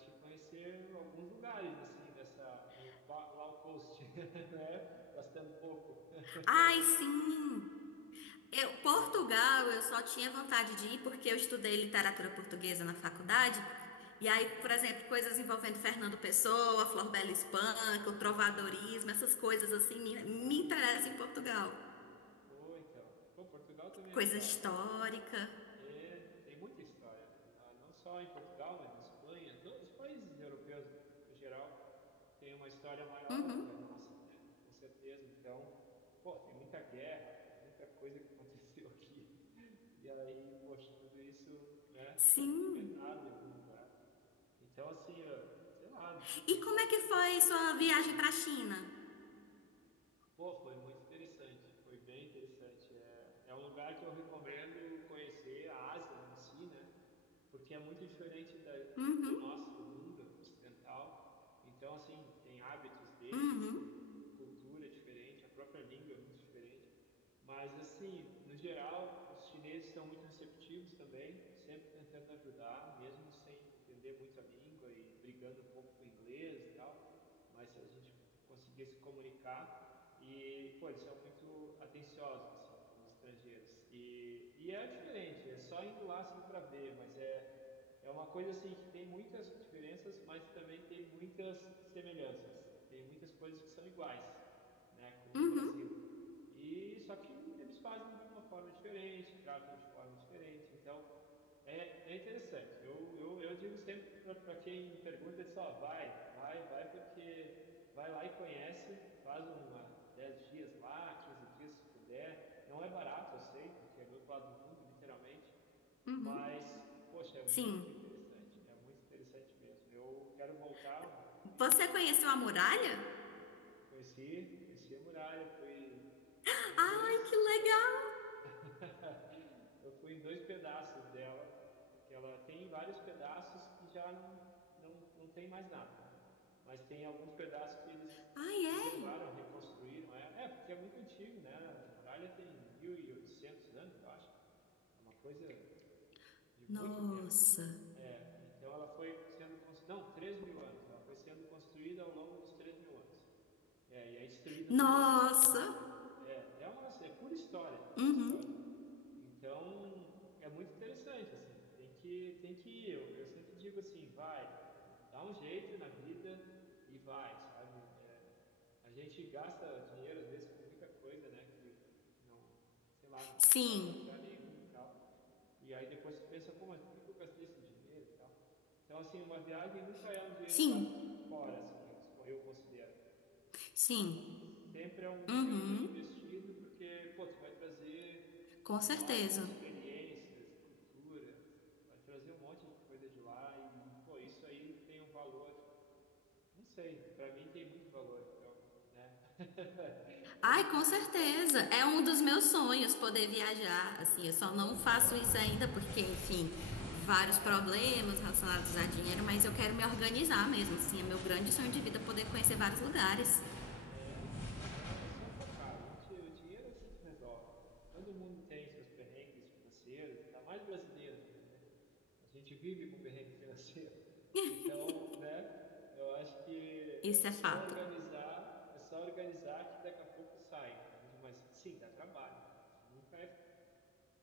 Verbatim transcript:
conhecer alguns lugares, assim, dessa, low cost, né? Gastando pouco. Ai, sim! Eu, Portugal, eu só tinha vontade de ir porque eu estudei literatura portuguesa na faculdade. E aí, por exemplo, coisas envolvendo Fernando Pessoa, Flor Bela Espanca, o trovadorismo, essas coisas assim, me, me interessam em Portugal. Pô, então. Pô, Portugal também Coisa é histórica. É, tem muita história. Ah, não só em Portugal, mas na Espanha, todos os países europeus, em geral, tem uma história maior uhum. que a nossa, né? Com certeza. Então, pô, tem muita guerra, muita coisa que aconteceu aqui. E aí, poxa, tudo isso, né? Sim. Então, assim, sei lá. E como é que foi sua viagem para a China? Pô, foi muito interessante. Foi bem interessante. É, é um lugar que eu recomendo conhecer, a Ásia em si, né? Porque é muito diferente da, uhum. do nosso mundo ocidental. Então, assim, tem hábitos deles, uhum. cultura diferente, a própria língua é muito diferente. Mas, assim, no geral, os chineses são muito receptivos também, sempre tentando ajudar, mesmo sem entender muito a língua e brigando um pouco com o inglês e tal, mas a gente conseguia se comunicar e, pô, eles são muito atenciosos, assim, com os estrangeiros. E, e é diferente, é só indo lá assim para ver, mas é, é uma coisa assim que tem muitas diferenças, mas também tem muitas semelhanças, tem muitas coisas que são iguais, né, com o uhum. Brasil. E só que eles fazem de uma forma diferente, tratam de forma diferente, então é, é interessante. Eu, eu, eu digo sempre para quem pergunta, só vai, vai, vai, porque vai lá e conhece, faz uma dez dias lá, quinze dias se puder. Não é barato, eu sei, porque é do outro lado do mundo, literalmente, uhum. mas, poxa, é Sim. muito interessante, é muito interessante mesmo. Eu quero voltar. Você conheceu a muralha? Conheci, conheci a muralha, fui... Ai, que legal! Eu fui em dois pedaços dela, que ela tem vários pedaços que já não, não, não tem mais nada, mas tem alguns pedaços que eles conservaram, ah, é? reconstruíram, é, é, porque é muito antigo, né? A muralha tem mil e oitocentos anos, eu acho, é uma coisa de muito Nossa! Tempo. É, então ela foi sendo construída, não, três mil anos, ela foi sendo construída ao longo dos três mil anos, é, e aí destruída... Nossa! É, é, uma, é pura história, uhum. história. Então, é muito interessante, assim, tem que, tem que ir, eu, eu sempre digo assim, vai, dá um jeito na vida e vai, sabe, é, a gente gasta dinheiro às vezes com muita coisa, né, que não, sei lá, não Sim. não nenhum e tal, e aí depois você pensa, pô, mas por que eu gastei esse dinheiro e tal, então assim, uma viagem nunca é um dinheiro fora, assim, eu considero. Sim. Sempre é um uhum. investido, porque, pô, tu vai trazer... Com certeza. Experiências, cultura, vai trazer um monte de coisa de lá e, pô, isso aí tem um valor, não sei, pra mim tem muito valor, então, né? Ai, com certeza, é um dos meus sonhos poder viajar, assim, eu só não faço isso ainda porque, enfim, vários problemas relacionados a dinheiro, mas eu quero me organizar mesmo, assim, é meu grande sonho de vida poder conhecer vários lugares. Todo mundo tem seus perrengues financeiros, ainda mais brasileiro, né? A gente vive com perrengue financeiro. Então, né, eu acho que Isso é, é, só fato. Organizar, é só organizar que daqui a pouco sai. Mas sim, dá trabalho. Nunca é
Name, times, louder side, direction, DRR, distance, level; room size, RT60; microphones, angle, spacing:
voice 1, 0.0-6.7 8.9-9.2 14.4-15.1 18.0-18.7 20.3-20.7 22.5-24.9 25.8-31.8 32.4-35.7 36.2-43.9 44.6-45.5 45.8-46.3 46.5-48.1 50.4-56.9 57.5-61.1 61.6-63.9 64.4-66.8 67.4-77.0 77.5-78.1 78.5-79.7 80.2-87.5 88.0-91.7 91.9-92.6 92.9-94.4 94.9-95.9 96.5-101.1 101.6-107.5 107.9-109.0 109.2-112.4 112.7-115.4 116.2-116.8 117.1-121.2 121.5-121.8 123.9-126.1 126.6-127.3 127.6-127.8 128.4-131.5 132.1-134.4 134.8-136.1 136.6-138.2 138.7-144.3 145.0-145.6 146.6-147.3 147.9-153.2 153.9-155.2 155.7-155.9 156.2-158.5 159.2-160.1 160.4-164.5 164.8-166.5 166.9-168.3 168.8-171.7 172.2-172.6 173.0-174.9 175.6-178.3 178.9-180.9 181.3-183.0 184.2-184.3 184.7-188.2 188.8-191.4 191.9-195.6 196.5-198.6 198.9-201.3 204.5-205.2 207.2-208.0 210.8-211.2 213.8-221.6 222.2-223.9 224.5-225.5 225.9-232.5 232.8-233.3, right 3 dB, 30° right, 5 dB, 0.5 m, -52 dB
voice 2, 6.3-7.7 8.1-13.7 14.2-21.8 24.2-25.5 33.3-33.6 42.4-42.9 46.3-48.9 59.0-59.4 63.3-63.8 95.3-95.7 116.1-116.4 117.6-117.8 121.6-123.0 126.4-128.1 138.4-139.0 146.7-147.8 154.7-155.8 158.0-158.4 173.5-174.0 180.6-180.9 183.5-184.2 185.3-185.9 188.7-189.5 200.4-213.4 224.3-224.7 227.0-227.6, left 8 dB, 55° left, 12 dB, 0.3 m, -35 dB
sound 1, 204.7-216.0 216.6-218.0, equal, 10° left, 1.2 m, -46 dB
9.1 x 6.1 x 5.9 m, 2.9 s
head